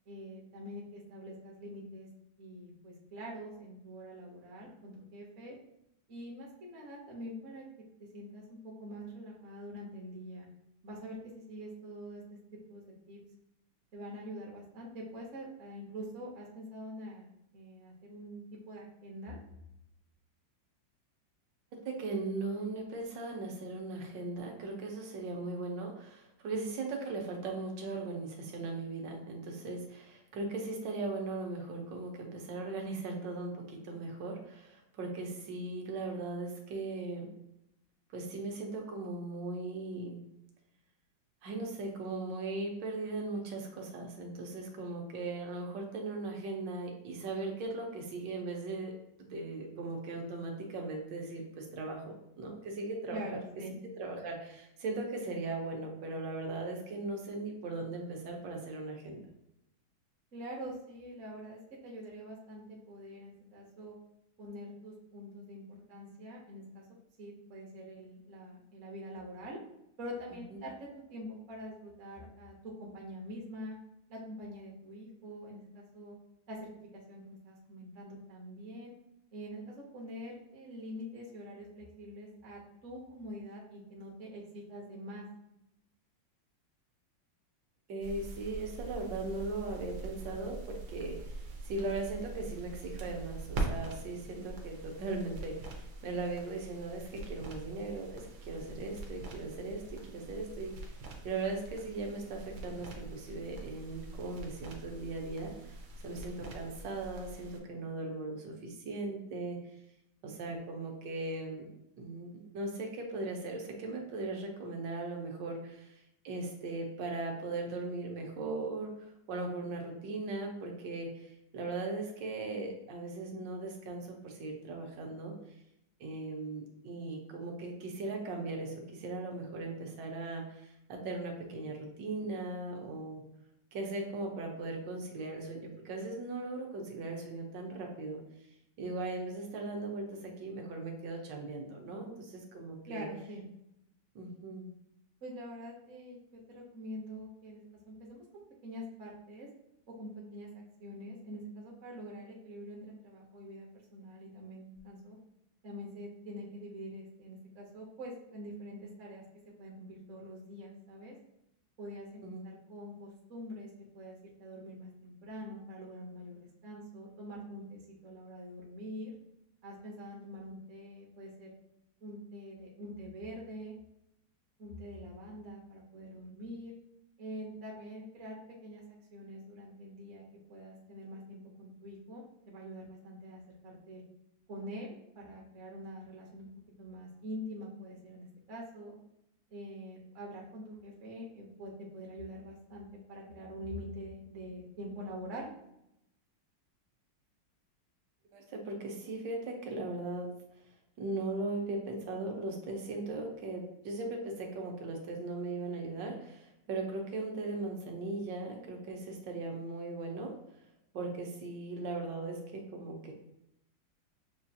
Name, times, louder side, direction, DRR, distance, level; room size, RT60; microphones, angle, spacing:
voice 1, 0.1-2.1 2.4-5.5 6.1-7.6 8.1-10.5 10.8-12.2 12.7-13.2 13.9-19.4 53.1-53.7 60.3-63.9 64.4-65.6 65.9-66.8 67.2-69.6 70.0-73.8 74.1-76.2 76.5-78.9 79.3-85.3 142.9-143.4 145.2-149.5 149.9-155.2 155.6-161.2 161.8-163.7 163.9-169.1 169.6-171.5 172.0-173.7 174.6-176.7 177.2-178.8 179.1-180.2 180.5-184.0 184.5-186.5 186.8-188.9 189.5-195.5, equal, 50° right, -3 dB, 1.0 m, -45 dB
voice 2, 21.7-37.3 38.1-40.2 41.4-48.9 49.3-53.2 53.7-59.2 70.3-70.6 87.9-100.9 101.2-109.6 110.2-111.7 112.0-118.9 119.3-125.4 126.0-133.2 133.7-138.2 138.8-143.1 144.1-144.7 162.2-162.5 198.3-200.3 201.0-210.4 210.9-213.1, right 2 dB, 70° right, 1 dB, 1.5 m, -38 dB
sound 1, 88.0-107.6, right 3 dB, 85° right, 1.6 m, -43 dB
7.2 x 2.4 x 2.7 m, 0.82 s
omnidirectional pair, 2.1 m